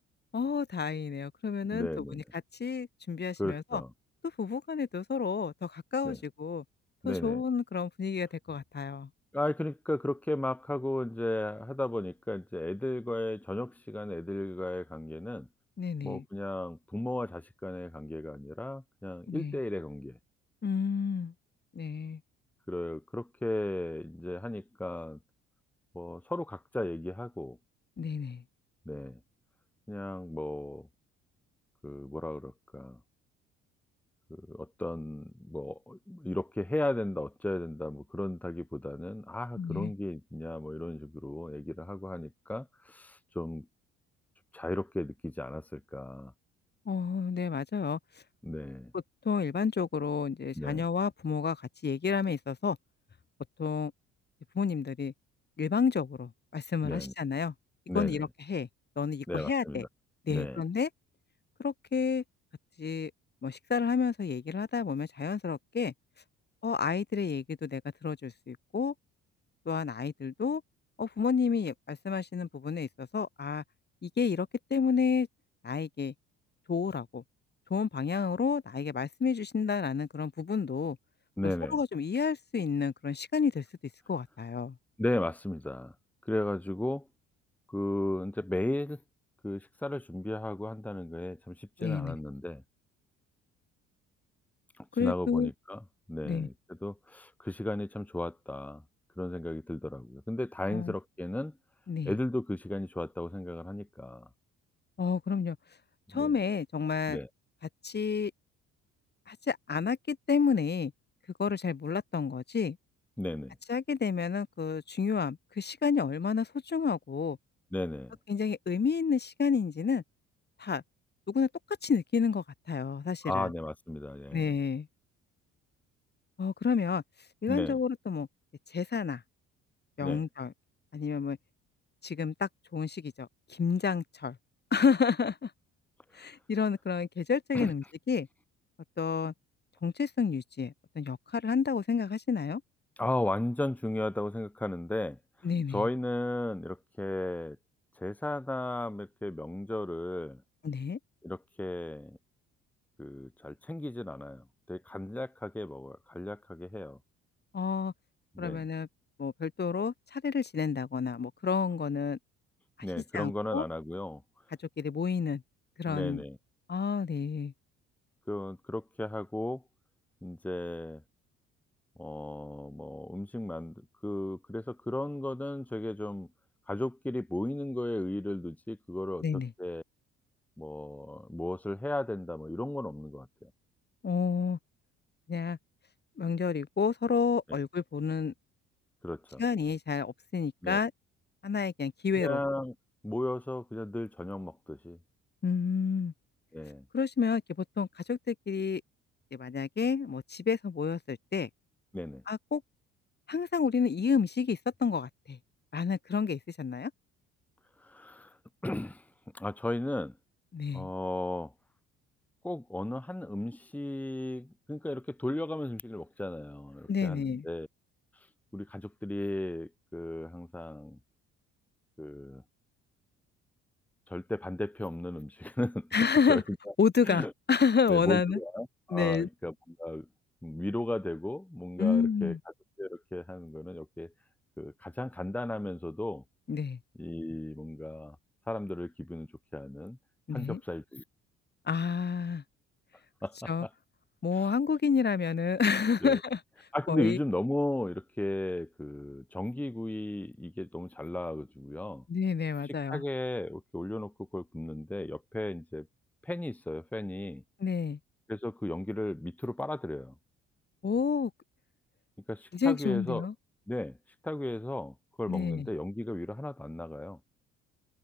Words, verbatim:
어 다행이네요. 그러면은 두 네네. 분이 같이 준비하시면서 그렇죠. 또 부부 간에도 서로 더 네. 가까워지고 더 네네. 좋은 그런 분위기가 될 것 같아요. 아이 그러니까 그렇게 막 하고 인제 하다 보니까 인제 애들과의 저녁 시간에 애들과의 관계는 뭐 네네. 그냥 부모와 자식 간의 관계가 아니라 그냥 일 네. 대 일 의 관계. 음. 네. 그래 그렇게 인제 하니까 뭐 서로 각자 얘기하고 네네. 네. 그냥 뭐 그 뭐라 그럴까. 그 어떤 뭐 '이렇게 해야 된다. 어쩌야 된다.' 뭐 그런다기보다는 "아 네. 그런 게 있냐." 뭐 이런 식으로 얘기를 하고 하니까 좀 좀 자유롭게 느끼지 않았을까. 어 네 맞아요. 네. 보통 일반적으로 인제 네. 자녀와 부모가 같이 얘기를 함에 있어서 보통 이 부모님들이 일방적으로 말씀을 네. 하시잖아요. "이거는 네네. 이렇게 해. 너는 이거 네 해야 돼." 맞습니다. 네. 네. 그런데 그렇게 같이 뭐 식사를 하면서 얘기를 하다 보면 자연스럽게 어 아이들의 얘기도 내가 들어줄 수 있고 또한 아이들도 어 부모님이 예 말씀하시는 부분에 있어서 '아 이게 이렇기 때문에 나에게 좋으라고 좋은 방향으로 나에게 말씀해 주신다.'라는 그런 부분도 어 네네. 서로가 좀 이해할 수 있는 그런 시간이 될 수도 있을 것 같아요. 네 맞습니다. 그래 가지고 그 인제 매일 그 식사를 준비하고 한다는 게 참 쉽지는 네네. 않았는데 지나고 그래도 보니까 네. 네 그래도 '그 시간이 참 좋았다.' 그런 생각이 들더라고요. 근데 어 다행스럽게는 네. 애들도 그 시간이 좋았다고 생각을 하니까. 어 그럼요. 네. 처음에 정말 네. 같이 하지 않았기 때문에 그거를 잘 몰랐던 거지 네네. 같이 하게 되면은 그 중요함 그 시간이 얼마나 소중하고 어 네네. 굉장히 의미 있는 시간인지는 다 누구나 똑같이 느끼는 것 같아요 아 사실은. 네 맞습니다. 예. 네. 어 그러면 네. 일반적으로 또 뭐 이 제사나 네. 명절 아니면 뭐 지금 딱 좋은 시기죠. 김장철. 이런 그런 계절적인 음식이 어떤 정체성 유지에 어떤 역할을 한다고 생각하시나요? 아 완전 중요하다고 생각하는데 네네. 저희는 이렇게 제사나 뭐 이렇게 명절을 네. 이렇게 그 잘 챙기진 않아요. 되게 간략하게 먹어요. 간략하게 해요. 어 네. 그러면은 뭐 별도로 차례를 지낸다거나 뭐 그런 거는 네. 하시지 그런 거는 않고 안 하고요. 가족끼리 모이는 그런 네네. 아 네. 그 그렇게 하고 인제 어 뭐 음식 만들 그 그래서 그런 거는 되게 좀 가족끼리 모이는 거에 의의를 두지 그거를 네네. 어떻게 뭐 '무엇을 해야 된다.' 뭐 이런 건 없는 것 같아요. 어 그냥 명절이고 서로 네. 얼굴 보는 그렇죠. 시간이 잘 네. 없으니까 하나의 그냥 기회로. 그냥 모여서 그냥 늘 저녁 먹듯이. 음. 네. 그러시면 이렇게 보통 가족들끼리 이제 만약에 뭐 집에서 모였을 때 네네. '아 꼭 항상 우리는 이 음식이 있었던 것 같아.'라는 그런 게 있으셨나요? 아 저희는 네. 어 꼭 어느 한 음식 그러니까 이렇게 돌려가면서 음식을 먹잖아요. 이렇게 네네. 하는데 우리 가족들이 그 항상 그 절대 반대표 없는 음식은 저희가 모두가 네 원하는. 모두가 아 네. 그러니까 뭔가 음 위로가 되고 뭔가 이렇게 음. 가볍게 이렇게 하는 거는 이렇게 그 가장 간단하면서도 네. 이 뭔가 사람들의 기분을 좋게 하는 네. 삼겹살구이. 아 그쵸. 뭐 한국인이라면은 네. 아 근데 거의 요즘 너무 이렇게 그 전기구이 이게 너무 잘 나와 가지고요. 네네 맞아요. 식탁에 이렇게 올려 놓고 그걸 굽는데 옆에 인제 팬이 있어요, 팬이. 네. 그래서 그 연기를 밑으로 빨아들여요. 오 그 그러니까 굉장히 식탁 위에서 좋은데요. 네 식탁 위에서 그걸 네. 먹는데 연기가 위로 하나도 안 나가요.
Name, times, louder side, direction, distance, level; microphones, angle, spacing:
voice 1, 0.3-2.2 2.6-3.8 4.4-6.6 7.0-9.1 15.8-16.2 19.3-19.6 20.6-21.3 21.7-22.2 28.0-28.4 39.6-39.9 46.8-48.0 48.9-52.8 53.6-53.9 54.5-55.1 55.6-57.5 57.9-58.7 59.0-59.8 60.3-60.9 61.6-62.2 62.8-63.1 63.4-65.9 66.6-68.9 69.6-70.6 71.0-73.6 74.0-75.3 75.6-76.1 76.7-77.2 77.7-81.0 81.4-83.6 84.1-84.7 91.8-92.2 95.0-95.5 96.2-96.5 100.7-100.9 101.9-102.1 105.0-105.6 106.1-107.2 107.8-108.3 109.3-110.9 111.4-112.8 113.7-117.4 118.3-120.0 120.6-120.8 121.3-123.5 124.3-124.9 126.4-127.0 127.4-128.3 128.7-129.2 130.0-130.5 130.9-131.4 132.0-134.4 134.7-135.5 136.1-138.3 139.0-139.3 139.8-142.6 145.4-145.8 150.6-151.0 157.5-157.9 158.4-158.9 159.2-162.2 163.1-163.6 164.8-165.4 165.8-166.2 166.7-167.5 179.2-179.5 184.0-184.6 185.3-185.6 186.2-188.3 189.4-190.9 191.4-192.4 195.4-196.1 196.9-198.8 199.3-201.5 202.3-202.6 203.3-205.4 205.7-206.9 210.5-210.9 216.9-217.4 225.9-226.4 226.8-228.4 228.9-229.3 231.8-232.4 236.5-236.8 240.3-240.6 241.6-242.4 243.5-243.7 244.2-246.4 246.9-247.2 252.1-253.0 257.6-258.0 260.8-261.3 262.5-263.3 265.3-265.7, left 6 dB, 30° left, 1.5 m, -30 dB
voice 2, 1.7-2.2 3.4-3.9 6.0-6.2 7.0-7.4 9.3-15.5 16.0-20.2 22.7-25.2 25.9-27.6 28.8-29.2 29.9-30.9 31.8-33.0 34.3-43.7 44.5-46.3 48.4-48.9 50.5-50.8 56.8-57.1 57.9-58.2 59.3-59.9 60.3-60.6 81.4-81.8 85.0-85.9 86.2-87.1 87.7-89.0 89.4-92.6 94.8-95.8 96.1-96.5 96.8-98.8 99.2-101.5 102.0-104.3 106.1-106.3 107.1-107.3 113.2-113.5 117.7-118.2 123.2-124.5 127.5-127.8 130.0-130.2 136.1-136.3 137.5-137.7 143.0-145.2 145.7-147.6 148.0-150.4 151.2-152.2 153.0-157.0 158.3-158.6 162.8-164.2 165.9-166.4 168.3-169.6 170.2-171.0 172.0-176.3 176.7-179.2 179.6-179.8 180.6-183.5 187.5-187.6 189.0-189.4 190.6-190.8 192.2-192.7 193.0-195.0 196.5-196.8 201.9-202.2 207.8-208.4 208.6-209.1 209.3-210.1 210.7-211.5 212.4-217.7 218.5-221.0 222.0-222.4 224.1-225.9 226.3-226.4 227.0-227.3 227.9-230.1 230.4-232.3 232.8-234.1 234.6-236.2 237.0-238.2 238.5-239.3 239.5-240.0 240.3-241.0 243.2-243.7 244.4-244.5 246.0-246.2 246.7-252.0 252.9-255.9 256.2-257.4 258.3-260.1 262.3-263.3 263.7-264.0 264.2-267.2, left 1 dB, 5° left, 1.3 m, -35 dB
hypercardioid pair, 55°, 32 cm